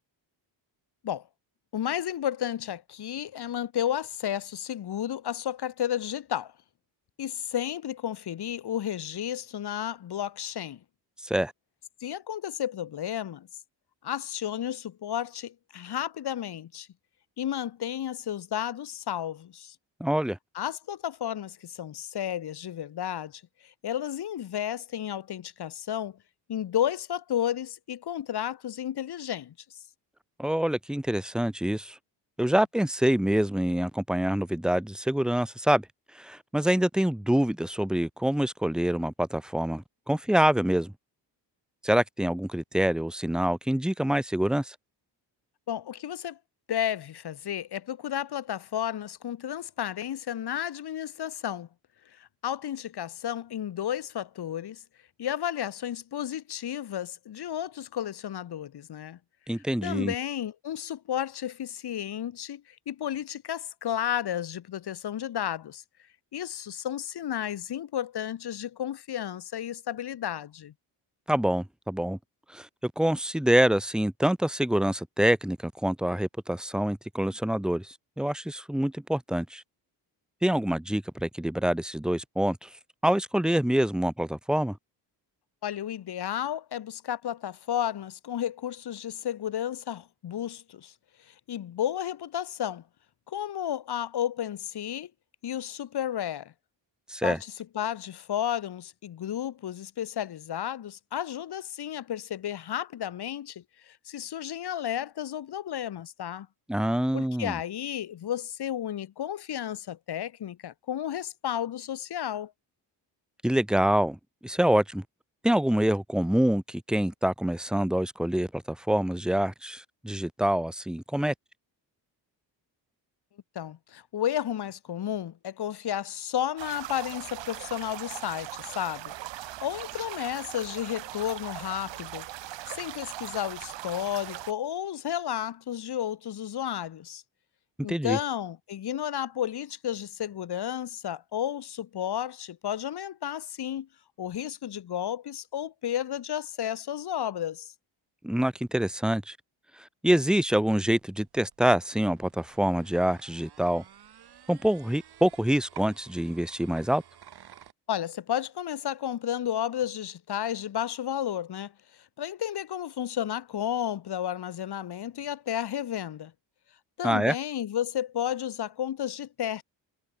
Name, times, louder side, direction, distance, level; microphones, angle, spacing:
voice 1, 1.7-6.5 7.2-10.8 12.0-13.5 14.0-16.9 17.4-19.7 20.5-26.2 26.5-29.5 45.7-46.4 46.7-51.7 52.1-54.8 55.2-59.2 59.5-65.8 66.3-70.7 85.6-90.9 91.3-92.8 93.3-95.1 95.4-96.5 97.2-106.5 107.1-112.5 123.5-132.3 132.7-137.2 137.8-143.9 144.2-147.7 157.9-161.7 162.2-166.3 167.0-169.6, left 10 dB, 60° left, 3.2 m, -32 dB
voice 2, 20.0-20.4 30.4-32.0 32.4-35.8 36.1-40.9 41.8-44.7 59.5-60.1 71.3-72.2 72.5-79.6 80.4-82.7 83.0-84.8 97.1-97.4 106.7-107.6 113.4-114.2 114.4-115.0 115.4-121.3 137.9-138.2 148.2-149.4 150.0-153.8 154.5-157.0 167.0-167.3, right 1 dB, ahead, 0.9 m, -26 dB
sound 1, 126.6-134.5, right 14 dB, 80° right, 1.5 m, -40 dB
sound 2, 150.5-157.7, right 10 dB, 60° right, 4.1 m, -53 dB
cardioid pair, 135°, 43 cm